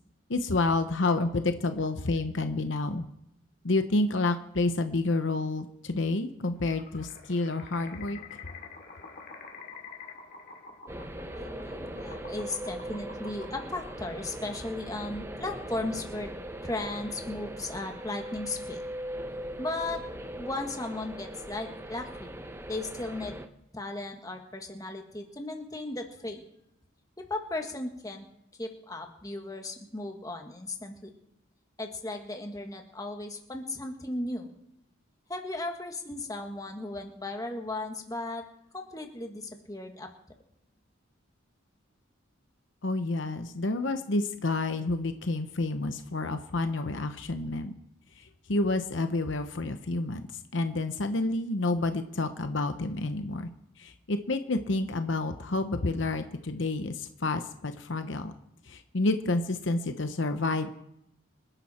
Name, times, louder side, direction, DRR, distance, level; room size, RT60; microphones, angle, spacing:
voice 1, 0.3-3.0 3.6-8.2 42.8-47.7 48.2-50.2 50.5-53.5 53.8-58.3 58.7-60.7, left 2 dB, 65° left, 8 dB, 0.9 m, -29 dB
sound 1, 6.6-15.1, left 4 dB, 45° left, 2.6 m, -48 dB
sound 2, 10.9-23.5, right 1 dB, 10° right, 0.8 m, -40 dB
voice 2, 11.3-16.3 16.6-18.8 19.6-20.0 20.4-22.4 22.7-23.4 23.7-26.4 27.2-28.3 28.6-31.1 31.8-34.5 35.3-38.4 38.7-40.1, left 2 dB, 15° left, 3 dB, 1.7 m, -36 dB
25.5 x 11.0 x 4.3 m, 0.80 s
head